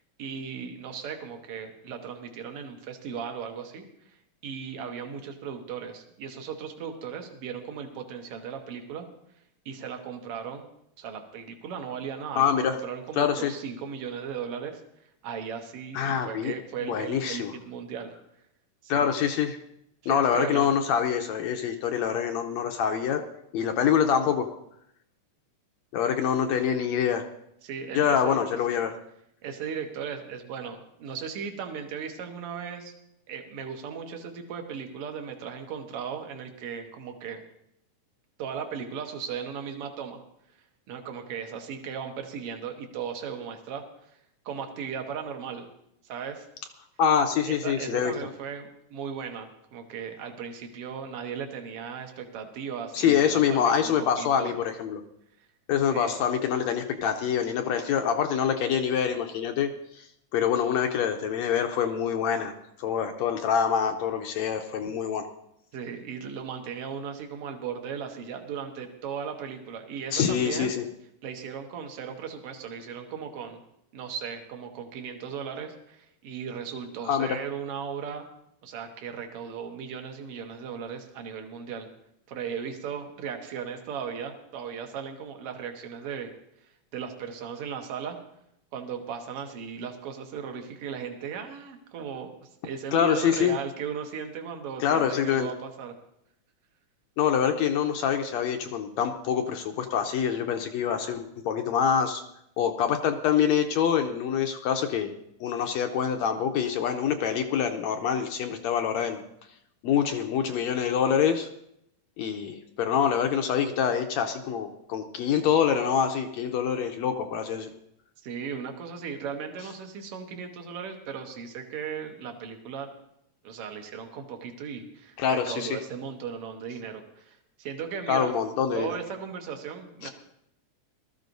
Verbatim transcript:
y no sé, como que la transmitieron en un festival o algo así y había muchos productores y esos otros productores vieron como el potencial de la película y se la compraron. O sea, la película no valía nada Ah, y la mira, compraron como claro, por sí. cinco millones de dólares. Ahí así y Ah, fue que bien, fue el, el, el hit buenísimo. mundial. Claro, Sí, sí, sí. qué No, la verdad que no, no chévere. sabía esa, esa historia, la verdad que no, no la sabía. Y la película tampoco. La verdad que no, no tenía ni idea. Sí, e- Ya, bueno, ese, ya lo voy a ver. ese director es, es bueno. No sé si también te viste alguna vez. Eh, me gusta mucho este tipo de películas de metraje encontrado en el que como que toda la película sucede en una misma toma, ¿no? Como que es así que van persiguiendo y todo se muestra como actividad paranormal, ¿sabes? Ah, sí, sí, Esa, sí, sí, la esa he también visto. fue muy buena, como que al principio nadie le tenía expectativas Sí, y eso luego se mismo, a eso me reclutó pasó a mí, por tipo, ejemplo. Eso me pasó a sí, mí que no le tenía expectativa ni nada por el estilo. Aparte no la quería ni ver, imagínate. Pero bueno, una vez que la terminé de ver fue muy buena. Todo, todo el trama, todo lo que sea, fue muy bueno. sí, y lo mantenía uno así como al borde de la silla durante toda la película. Y esa Sí, sí, también sí. la hicieron con cero presupuesto, la hicieron como con, no sé, como con quinientos dólares y resultó Ah, mira. ser una obra, o sea, que recaudó millones y millones de dólares a nivel mundial. Por ahí he visto reacciones todavía, todavía salen como las reacciones de, de las personas en la sala cuando pasan así las cosas terroríficas y la gente, ah, como ese Claro, miedo sí, real sí. que uno siente cuando Claro, siente que algo va a exactamente. pasar. No, la verdad que no, no sabía que se había hecho con tan poco presupuesto así. Yo pensé que iba a ser un poquito más. O capaz tan, tan bien hecho en uno de esos casos que uno no se da cuenta tampoco y dice, bueno, una película normal siempre está valorada en muchos y muchos millones de dólares. Y, pero no, la verdad que no sabía que estaba hecha así como con quinientos dólares, ¿no? Así, quinientos dólares locos, por así decirlo. Sí, una cosa así. Realmente no sé si son quinientos dólares, pero sí sé que la película, o sea, la hicieron con poquito y Claro, sí, recaudó ese sí. montón de dinero. Siento que, Claro, un miro, montón de toda dinero. esta conversación me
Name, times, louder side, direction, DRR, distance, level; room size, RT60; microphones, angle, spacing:
voice 1, 0.2-3.8 4.4-9.1 9.7-10.7 11.0-14.8 15.2-18.2 18.8-19.1 20.0-20.7 27.6-28.4 29.4-32.9 33.3-37.4 38.4-40.2 40.9-43.9 44.5-45.7 46.0-46.5 47.4-54.5 55.9-56.1 65.7-70.7 71.2-73.6 73.9-78.3 78.6-81.9 82.3-86.3 86.9-88.2 88.7-96.0 118.2-122.9 123.4-128.3 128.7-130.1, right 7 dB, 55° right, 4 dB, 1.9 m, -37 dB
voice 2, 12.4-12.8 13.2-13.5 15.9-16.5 16.8-17.5 18.9-19.6 20.1-23.2 23.5-24.5 25.9-27.3 27.9-28.9 47.0-48.1 52.9-55.0 55.7-60.1 60.3-62.5 62.8-65.3 70.1-70.8 77.1-77.4 92.9-93.5 94.8-95.5 97.2-102.2 102.6-105.1 105.4-109.2 109.8-111.5 112.2-117.7 125.2-125.7 128.1-128.9 130.0-130.1, left 8 dB, 75° left, 5 dB, 1.8 m, -25 dB
20.0 x 13.5 x 2.7 m, 0.77 s
omnidirectional pair, 3.6 m